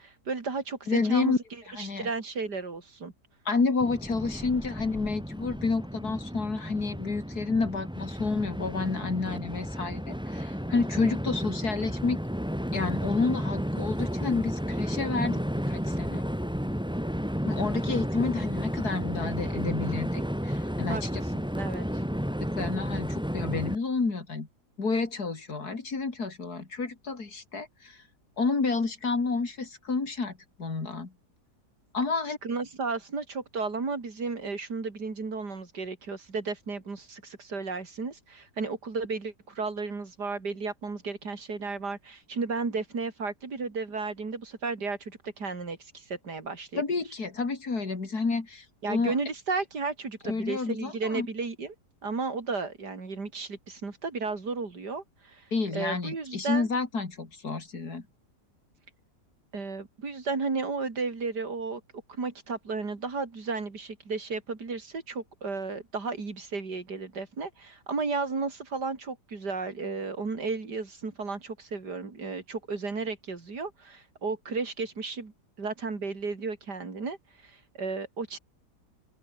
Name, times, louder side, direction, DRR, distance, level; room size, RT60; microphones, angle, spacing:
voice 1, 0.0-1.3 1.8-3.1 20.9-21.9 32.4-46.8 48.8-51.7 52.0-55.4 55.7-56.7 59.5-61.8 62.2-75.3 75.6-77.2 77.4-78.4, right 4 dB, 80° right, 4.0 m, -33 dB
voice 2, 0.9-1.4 1.7-2.1 3.5-12.2 12.7-15.4 15.7-16.2 17.5-21.1 22.4-24.5 24.8-28.0 28.4-30.3 30.6-31.1 31.9-32.4 46.8-49.1 50.2-51.3 55.5-58.0, left 4 dB, 65° left, 3.7 m, -30 dB
Train, 3.8-23.8, equal, 5° right, 5.1 m, -32 dB
open air
omnidirectional pair, 1.8 m